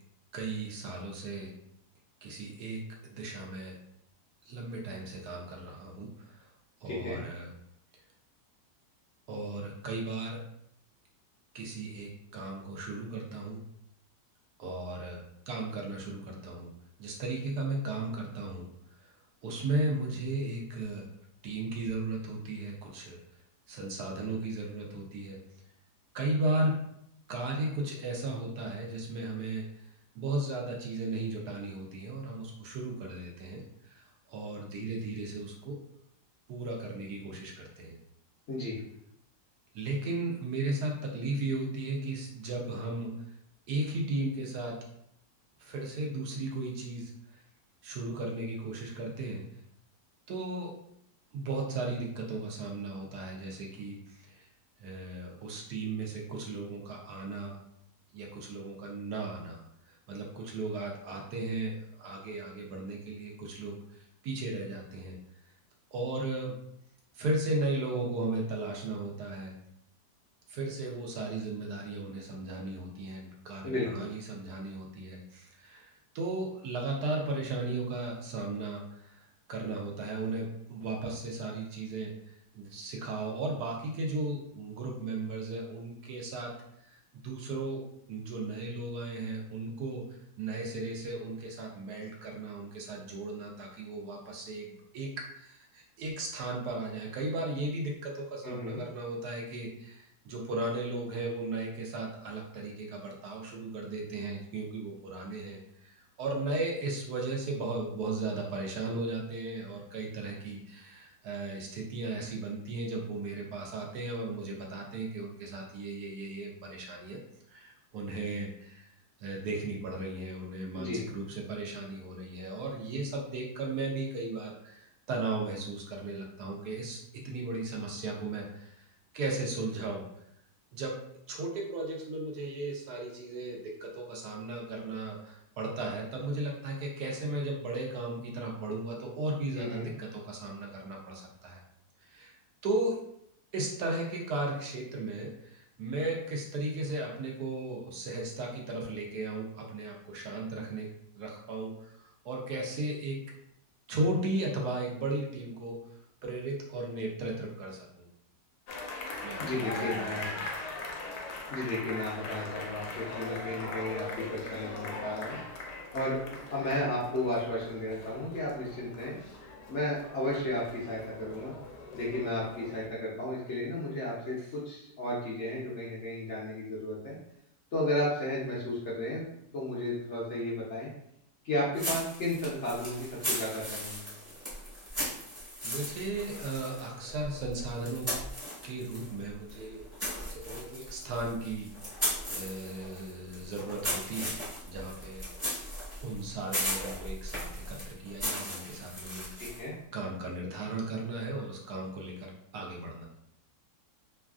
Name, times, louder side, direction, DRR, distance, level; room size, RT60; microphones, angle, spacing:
voice 1, 0.3-1.5 2.2-3.8 4.5-6.4 6.8-7.5 9.3-10.4 11.5-13.6 14.6-16.7 17.0-18.7 19.0-19.1 19.4-21.1 21.4-23.2 23.7-25.4 26.1-26.8 27.3-29.8 30.1-34.0 34.3-35.8 36.5-38.0 39.7-43.1 43.7-44.8 45.6-47.4 47.8-49.4 50.3-50.7 51.3-54.5 54.8-57.6 58.1-59.6 60.1-65.2 65.9-66.6 67.1-69.5 70.5-79.2 79.5-82.1 82.5-86.6 86.9-87.8 88.1-117.2 117.5-118.9 119.2-128.8 129.1-130.0 130.7-131.0 131.3-141.6 142.1-142.4 142.6-143.0 143.5-150.9 151.2-152.0 152.2-153.2 153.9-155.8 156.2-158.1 159.2-160.5 185.6-188.1 188.6-189.8 190.3-191.7 192.3-194.4 194.7-195.4 196.0-199.6 199.9-203.1, right 2 dB, 75° right, 0 dB, 1.1 m, -36 dB
voice 2, 6.8-7.2 38.5-38.8 73.6-74.1 98.4-98.8 120.7-121.0 139.6-139.9 159.4-160.3 161.5-165.4 165.9-166.2 166.5-169.2 169.7-171.5 171.9-177.2 177.7-179.2 179.5-180.9 181.4-183.9 199.4-199.7, left 1 dB, 60° left, -6 dB, 0.8 m, -33 dB
sound 1, 158.7-172.9, left 3 dB, 80° left, 1.2 m, -41 dB
sound 2, 181.7-189.1 189.5-199.7, equal, 10° right, 0.8 m, -37 dB
3.1 x 2.4 x 2.3 m, 0.73 s
omnidirectional pair, 1.8 m